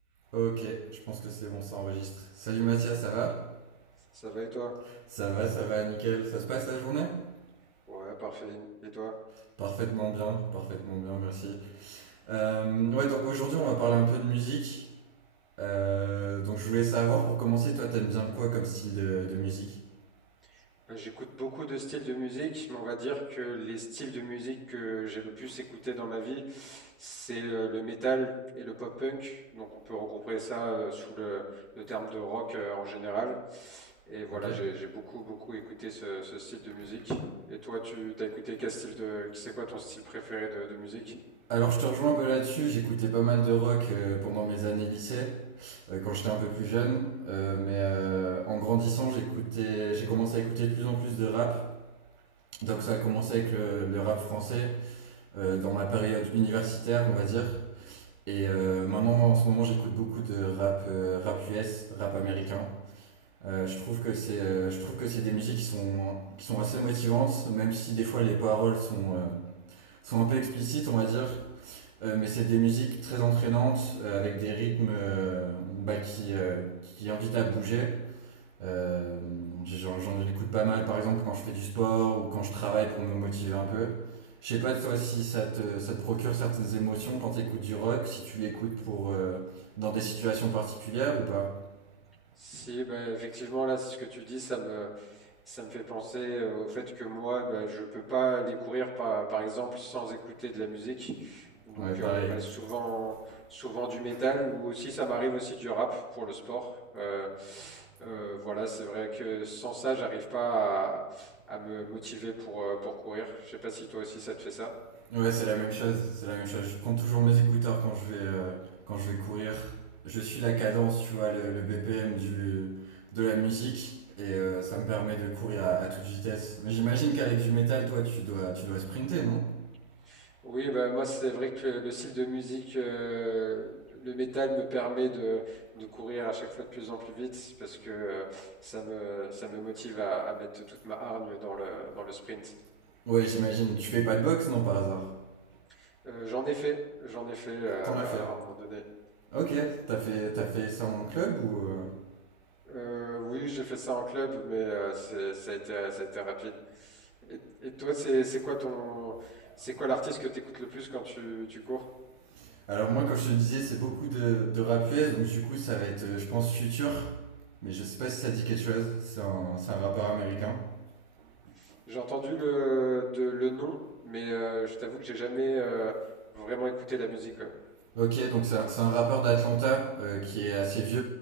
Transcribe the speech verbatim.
Ok, je pense que c'est bon, ça enregistre. Salut Mathias, ça va? Ça va et toi? Ça va, ça va, nickel. Ça se passe la journée? Ouais, parfait. Et toi? Parfaitement bien, parfaitement bien, merci. Euh, ouais, donc aujourd'hui on va parler un peu de musique. Euh, donc je voulais savoir, pour commencer, toi t'aimes bien quoi comme style de, de musique? Euh, J'écoute beaucoup de styles de musique, mais on va dire que les styles de musique que j'ai le plus écouté dans ma vie, c'est le, le metal et le pop-punk. Donc on peut regrouper ça euh, sous le, le terme de rock euh, en général. Et Ok. voilà, j'ai j'ai beaucoup, beaucoup écouté ce, ce style de musique. Et toi, tu t'as écouté quel style de... C'est quoi ton style préféré de, de musique? Alors je te rejoins un peu là-dessus, j'écoutais pas mal de rock euh, pendant mes années lycée, euh, quand j'étais un peu plus jeune, euh, mais euh, en grandissant j'écoutais, j'ai commencé à écouter de plus en plus de rap, donc ça a commencé avec le, le rap français, euh, dans ma période universitaire on va dire, et euh, maintenant en ce moment j'écoute beaucoup de rap, euh, rap U S, rap américain. Euh, je trouve que c'est, euh, je trouve que c'est des musiques qui sont, qui sont assez motivantes, même si des fois les paroles sont, euh, sont un peu explicites, on va dire. Euh, mais c'est des musiques très entraînantes, euh, avec des rythmes euh, bah, qui, euh, qui invitent à bouger. Euh, j'en, j'en écoute pas mal, par exemple, quand je fais du sport ou quand je travaille pour me motiver un peu. Je sais pas toi si ça te, ça te procure certaines émotions quand tu écoutes du rock, si tu l'écoutes pour, euh, dans des situations particulières ou pas. Si, bah, effectivement, là, c'est ce que tu dis, ça me, ça me fait penser euh, au fait que moi, bah, je peux pas aller courir, par, par exemple, sans écouter de la musique. Ouais, Donc, euh, pareil. bah, souvent, souvent du métal, ou aussi, ça m'arrive aussi du rap pour le sport. Euh, euh, voilà, c'est vrai que sans ça, j'arrive pas à, à me motiver pour, euh, pour courir. Je sais pas si toi aussi, ça te fait ça. Ouais, c'est la même chose, c'est la même chose. Je prends toujours mes écouteurs quand je vais, euh, quand je vais courir. Je suis la cadence, tu vois, le, le B P M du, de la musique et euh, ça me permet de courir à, à toute vitesse. Mais j'imagine qu'avec du métal, toi, tu dois, tu dois sprinter, non? Oui, bah, moi c'est vrai que le style de musique, euh, le métal me permet de, de courir à chaque fois de plus en plus vite parce que euh, ça me, ça me motive à, à mettre toute ma hargne dans le, dans le sprint. Ouais, j'imagine. Tu fais pas de boxe, non, par hasard? Euh, j'en ai fait, j'en ai fait euh, T'en as fait? à un moment donné. Ok, t'as fait, t'as fait ça en club ou... euh, Euh, oui, j'ai fait ça en club, mais euh, c'est- ça a été, ça a été rapide. Et, et toi, c'est c'est quoi ton, c'est quoi l'artiste que tu écoutes le plus quand tu, tu cours? Alors moi, comme je te disais, c'est beaucoup de, de rap U S, donc du coup, ça va être, euh, je pense, Future. Mais je sais pas si ça dit quelque chose, c'est un, c'est un rappeur américain. J'ai entendu le, de- le nom, mais euh, je t'avoue que j'ai jamais euh, vraiment écouté la musique, quoi. Ok, donc c'est un, c'est un rappeur d'Atlanta euh, qui est assez vieux.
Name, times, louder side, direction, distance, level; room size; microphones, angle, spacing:
voice 1, 0.3-3.5 4.8-7.3 9.6-14.9 15.6-19.8 34.3-34.7 41.5-51.8 52.6-63.1 63.4-78.3 78.6-91.6 101.8-102.5 104.1-104.2 115.1-119.8 120.0-129.6 143.1-145.2 147.6-148.4 149.3-152.0 162.3-167.2 167.6-170.7 177.9-181.0, right 8 dB, 35° right, 1.4 m, -30 dB
voice 2, 4.2-4.7 7.9-8.6 8.9-9.1 20.9-37.2 37.5-41.2 92.4-114.7 130.1-142.5 145.8-148.8 152.6-161.8 171.6-173.8 174.0-175.9 176.3-177.5, right 3 dB, ahead, 4.7 m, -35 dB
27.0 x 15.0 x 2.2 m
hypercardioid pair, 165°, 41 cm